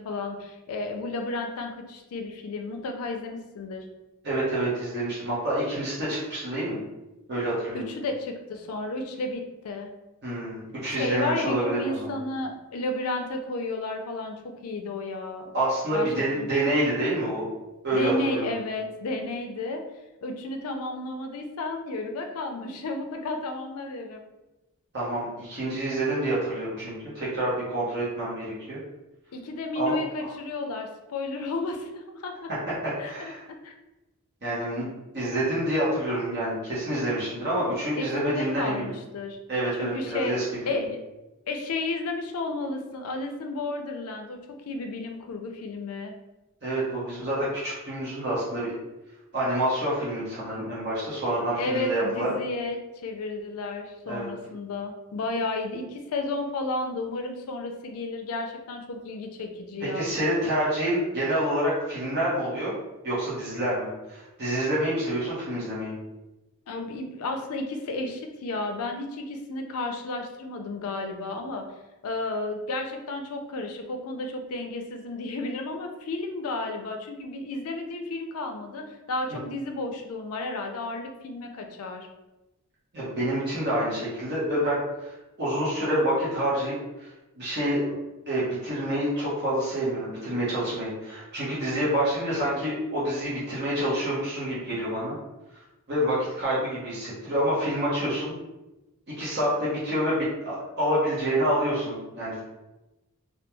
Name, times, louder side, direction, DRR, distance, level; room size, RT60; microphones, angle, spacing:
voice 1, 0.0-3.9 7.7-9.9 11.0-15.5 15.9-16.5 17.9-19.8 20.2-24.3 29.3-32.5 33.0-33.3 33.6-33.7 38.0-39.4 39.8-40.3 40.7-41.0 41.5-46.1 51.5-60.1 66.7-71.6 72.0-82.1, left 2 dB, 70° left, 4 dB, 0.4 m, -32 dB
voice 2, 4.2-6.8 7.3-7.8 10.2-12.2 15.5-17.5 17.8-18.5 24.9-28.8 29.7-30.0 32.8-33.4 34.4-34.9 35.1-38.9 39.5-40.4 40.7-40.8 46.6-48.7 49.3-52.3 54.0-54.3 59.8-62.7 63.0-66.0 82.9-85.1 85.4-87.1 87.4-87.9 88.3-95.2 95.9-98.3 99.2-102.4, right 1 dB, 50° right, -9 dB, 0.8 m, -27 dB
2.9 x 2.3 x 2.2 m, 1.0 s
head